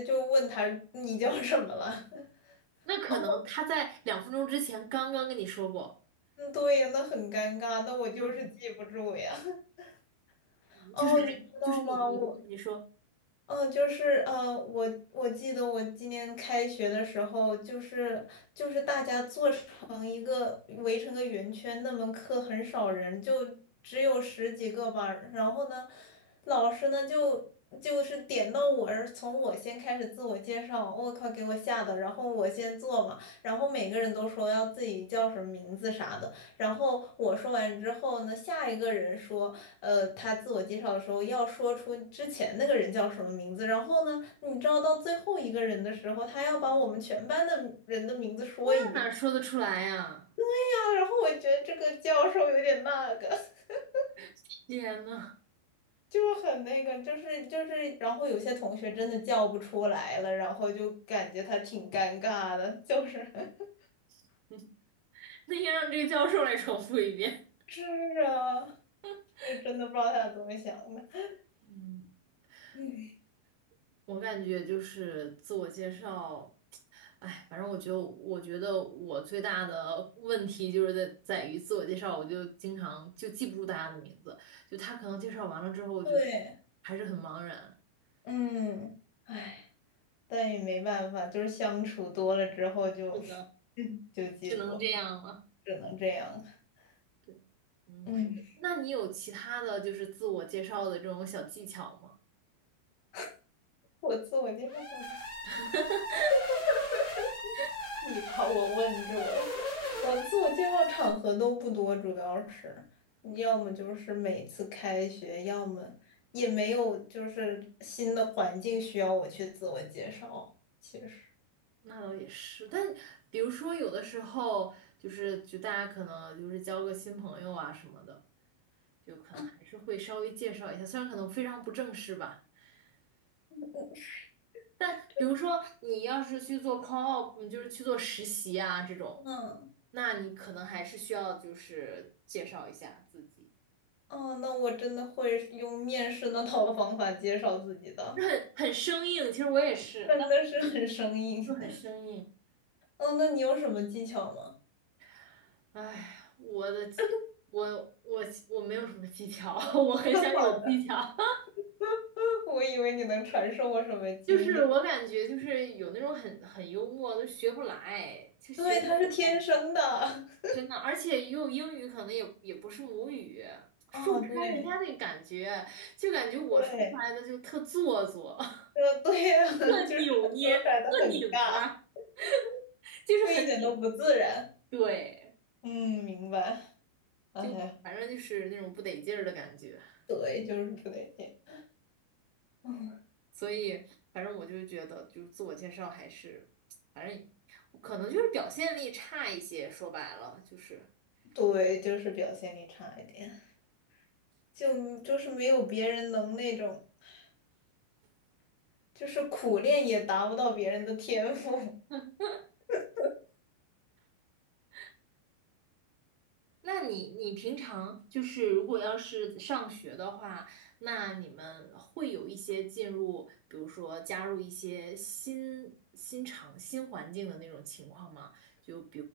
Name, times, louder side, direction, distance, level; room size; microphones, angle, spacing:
voice 1, 0.0-2.2 3.1-3.4 6.4-9.9 10.9-12.4 13.5-23.5 23.8-26.2 26.5-27.4 27.7-49.0 50.4-54.0 56.1-63.7 67.7-68.7 69.4-71.4 72.7-73.1 86.1-86.6 88.3-88.9 89.3-89.7 90.3-93.4 93.8-94.8 95.7-96.5 98.1-98.4 103.1-103.3 104.0-105.2 106.3-107.5 108.0-112.7 113.2-115.9 116.3-120.4 120.8-121.2 129.3-129.4 133.5-134.3 139.3-139.6 144.1-148.2 150.1-151.8 153.0-154.5 157.0-157.2 160.1-160.7 161.8-164.6 168.6-170.6 173.9-174.7 176.5-176.9 178.8-180.0 180.4-181.6 182.2-182.6 183.2-184.5 185.6-186.7 187.4-187.7 190.1-191.6 192.6-192.9 201.4-203.4 204.6-207.2 209.0-211.7 212.7-213.1, left 2 dB, 80° left, 4.3 m, -31 dB
voice 2, 2.9-5.9 8.1-8.3 10.8-11.4 11.7-12.2 12.4-12.8 46.6-46.8 48.7-50.2 54.2-55.3 64.5-64.6 65.1-67.4 69.0-69.6 71.6-72.0 72.5-72.8 74.1-76.5 76.9-86.2 86.8-87.7 93.1-93.4 94.5-95.4 97.3-97.4 97.9-98.2 98.6-102.2 105.4-106.4 107.5-107.7 121.8-128.2 129.1-132.8 134.8-139.2 139.9-143.2 148.2-150.3 151.5-152.2 155.0-155.4 155.7-157.0 157.5-161.5 164.3-168.8 169.2-169.4 170.5-173.6 173.9-178.7 179.7-180.6 180.9-181.7 182.2-182.5 182.8-183.7 184.7-185.3 187.4-187.6 187.8-190.0 193.4-193.8 194.2-196.4 197.0-197.2 197.5-200.9 211.9-212.4 214.7-214.9 216.6-229.0, right 10 dB, 80° right, 2.9 m, -35 dB
sound 1, 104.7-111.1, equal, 65° left, 1.2 m, -38 dB
9.0 x 3.7 x 4.8 m
omnidirectional pair, 5.6 m